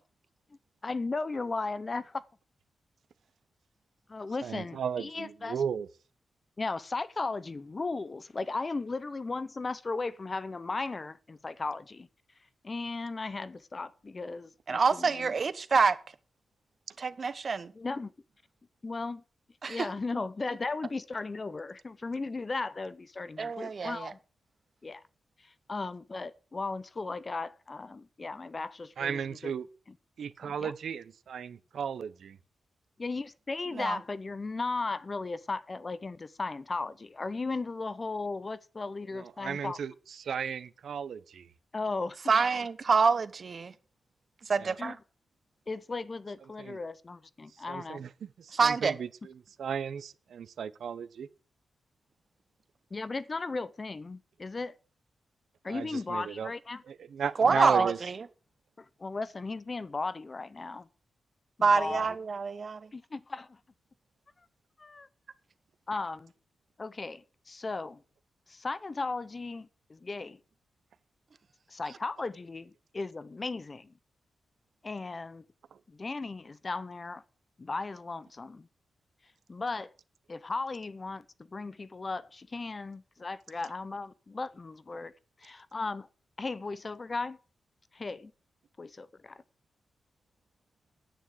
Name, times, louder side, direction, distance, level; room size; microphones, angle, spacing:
voice 1, 0.8-2.2 4.1-5.6 6.6-12.1 12.6-15.3 17.7-18.1 18.8-19.2 19.7-24.2 24.8-25.0 25.7-29.5 30.4-30.7 33.0-39.8 41.7-42.3 44.8-44.9 45.7-48.0 52.9-54.8 55.6-56.8 57.5-57.9 58.8-60.9 61.6-62.1 62.9-63.6 64.8-65.1 65.9-66.3 66.8-68.0 68.5-70.4 71.7-73.9 74.8-75.4 75.9-77.2 77.6-78.7 79.5-79.9 80.3-81.2 81.5-85.1 85.4-86.1 86.4-87.4 87.9-88.3 88.8-89.4, left 3 dB, 30° left, 0.6 m, -36 dB
voice 2, 4.4-5.9 29.0-29.7 30.2-32.4 39.1-41.5 44.6-44.8 46.6-46.8 47.7-51.3 55.7-56.5 56.8-58.0 61.9-62.0 75.7-75.8, right 7 dB, 75° right, 0.8 m, -35 dB
voice 3, 14.7-16.0 17.0-17.7 19.6-19.9 23.4-24.1 33.7-34.0 42.3-43.7 44.5-45.0 48.5-48.9 57.4-58.2 61.6-62.9, right 5 dB, 40° right, 0.9 m, -26 dB
10.0 x 8.9 x 7.7 m
wide cardioid pair, 150°, 0 cm